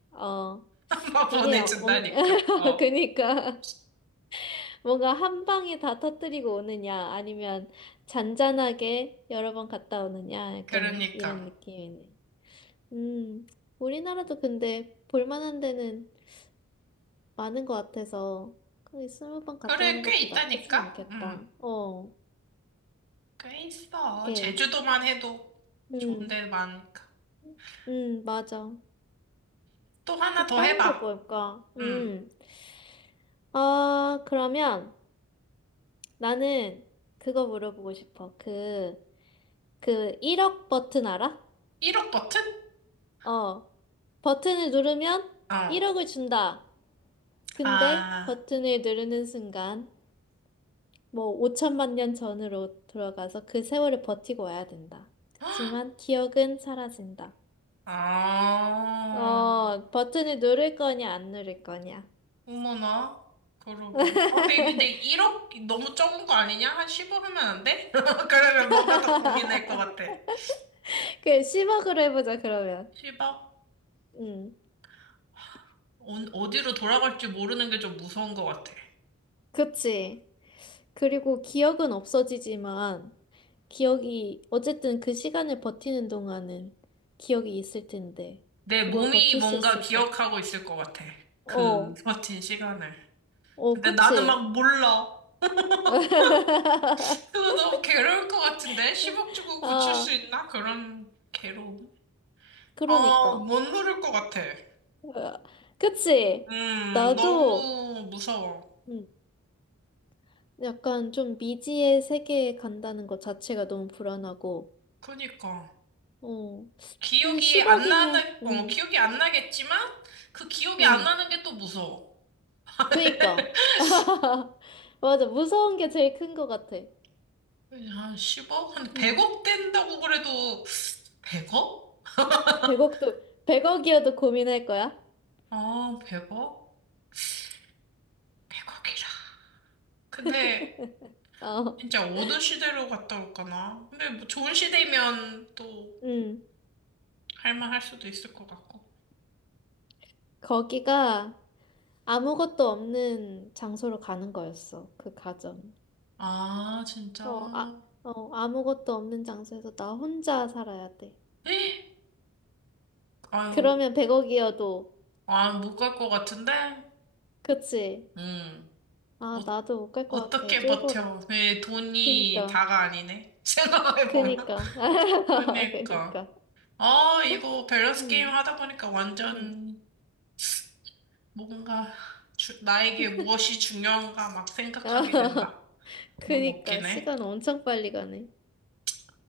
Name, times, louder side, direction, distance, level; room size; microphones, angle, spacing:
voice 1, 0.1-0.6 1.3-3.6 4.3-12.0 12.9-13.4 13.8-14.9 15.1-16.1 16.3-16.4 17.4-18.5 18.9-20.1 20.7-20.9 21.2-22.1 24.2-24.5 25.9-26.3 27.5-27.6 27.9-28.8 30.6-33.0 33.5-34.9 36.2-36.8 37.2-39.0 39.8-41.4 43.2-43.6 44.2-45.3 45.7-46.6 47.6-48.0 48.3-49.9 51.1-55.1 55.5-57.3 59.1-62.1 63.9-64.9 68.7-69.8 70.1-72.9 74.1-74.5 79.5-80.2 80.6-83.1 83.7-86.7 87.2-88.4 88.9-89.1 89.3-89.6 90.0-90.1 91.5-91.9 93.6-94.3 95.9-97.2 97.5-97.8 98.7-100.1 102.8-103.4 105.0-105.4 105.8-106.4 106.9-107.6 108.9-109.1 110.6-114.7 116.2-116.9 117.2-118.7 120.8-121.1 122.9-123.4 123.8-126.9 128.9-129.2 132.7-133.1 133.5-134.9 140.2-140.4 140.8-141.1 141.4-141.8 142.2-142.4 146.0-146.4 150.4-151.3 152.1-155.7 157.2-157.7 158.0-161.1 163.5-164.8 167.5-168.1 169.2-171.0 172.1-172.6 174.1-176.3 177.3-177.4 178.0-178.3 179.3-179.5 183.0-183.3 184.8-185.5 185.9-188.3, left 4 dB, 25° left, 0.4 m, -28 dB
voice 2, 0.9-2.1 2.6-2.8 10.7-11.4 19.7-21.4 23.4-25.4 26.1-26.8 27.6-27.8 30.1-30.9 31.8-32.1 41.8-42.5 45.5-45.8 47.6-48.3 55.4-55.7 57.9-59.6 62.5-63.1 63.7-68.9 69.2-70.1 70.4-70.5 73.0-73.3 75.4-75.6 76.0-78.9 88.7-91.2 91.5-93.0 93.8-95.1 95.4-95.5 96.2-96.3 97.0-101.0 101.3-101.8 102.5-102.6 102.9-104.6 106.5-108.6 115.0-115.7 117.0-122.0 122.7-122.9 123.5-124.0 127.7-130.9 131.2-131.7 132.0-132.5 135.5-136.5 137.1-137.6 138.5-139.3 140.1-140.6 141.4-141.5 141.8-145.9 147.4-148.3 156.2-157.7 161.4-161.8 163.3-163.7 165.3-166.8 168.2-168.6 169.3-169.4 170.1-174.3 174.6-174.7 175.4-176.1 176.8-179.8 180.4-180.6 181.4-185.1 186.3-187.0, right 5 dB, 75° right, 1.6 m, -27 dB
19.0 x 6.4 x 7.4 m
head